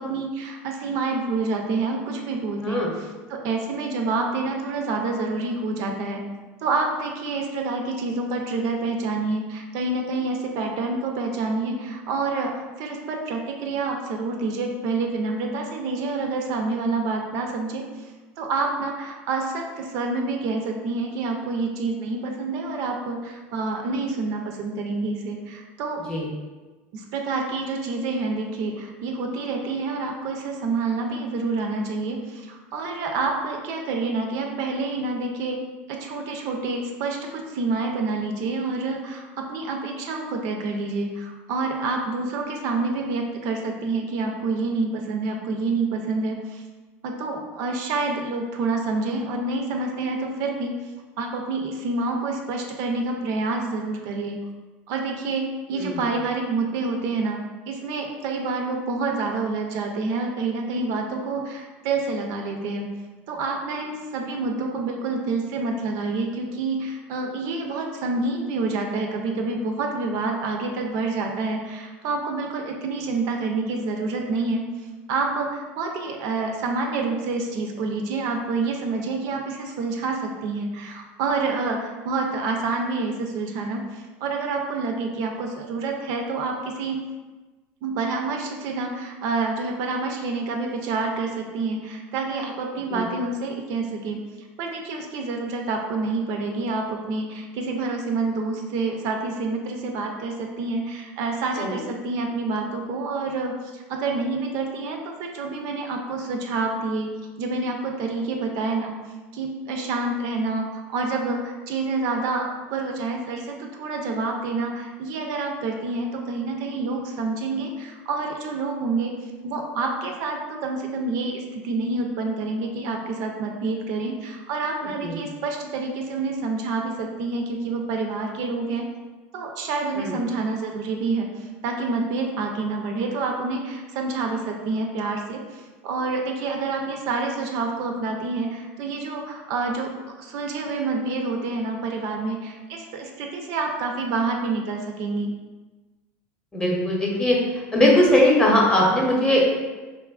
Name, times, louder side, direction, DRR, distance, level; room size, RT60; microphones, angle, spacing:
voice 1, 0.0-6.2 6.6-17.8 18.4-26.0 26.9-35.6 35.9-46.6 47.0-50.7 51.2-54.4 54.9-57.4 57.7-62.9 63.3-74.7 75.1-87.0 87.8-94.2 94.6-107.1 107.4-108.9 109.3-119.1 119.4-128.8 129.3-139.9 140.2-145.3, right 3 dB, 65° right, 2 dB, 0.4 m, -28 dB
voice 2, 2.6-2.9 26.1-26.3 55.7-56.0 92.9-93.1 101.6-101.8 125.0-125.2 130.0-130.2 146.5-147.4 147.7-149.5, left 1 dB, 10° left, -3 dB, 0.6 m, -20 dB
2.9 x 2.4 x 2.3 m, 1.2 s
supercardioid pair, 110°, 7 cm